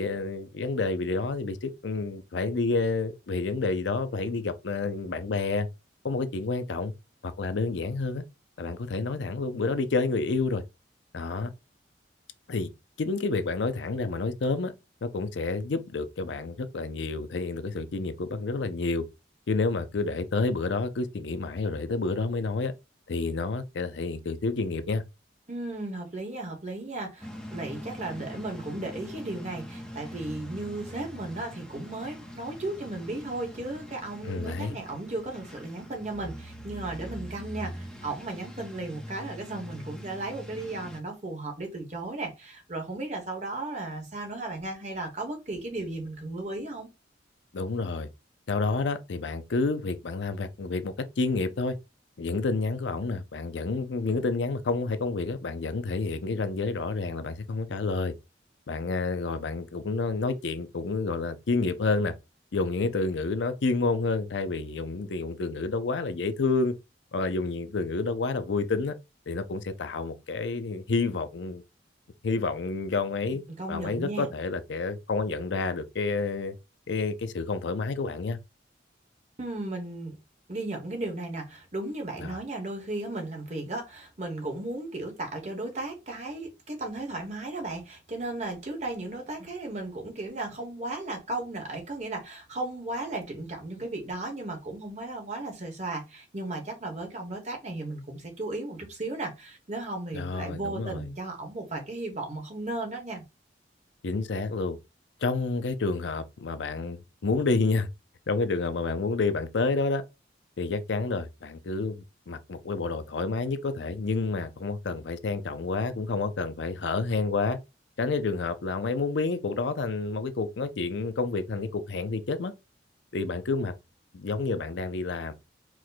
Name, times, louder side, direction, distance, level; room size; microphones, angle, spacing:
voice 1, 0.0-5.7 6.0-6.9 7.2-8.2 8.6-10.6 11.1-11.5 12.5-12.7 13.0-14.7 15.0-19.1 19.5-22.7 23.1-25.0 34.3-34.8 47.5-48.1 48.5-51.8 52.2-58.1 58.7-62.1 62.5-66.7 67.1-69.0 69.3-71.6 72.2-73.4 73.7-76.6 76.9-78.4 82.2-82.4 100.1-101.0 104.0-104.8 105.2-107.9 108.3-110.0 110.6-117.6 118.0-122.5 123.1-123.7 124.1-125.3, left 3 dB, 80° left, 0.6 m, -29 dB
voice 2, 25.5-46.9 73.3-74.3 79.4-80.2 80.5-103.2, right 2 dB, 40° right, 1.2 m, -35 dB
sound 1, 27.2-41.0, equal, 5° left, 0.8 m, -42 dB
4.6 x 2.2 x 4.0 m
head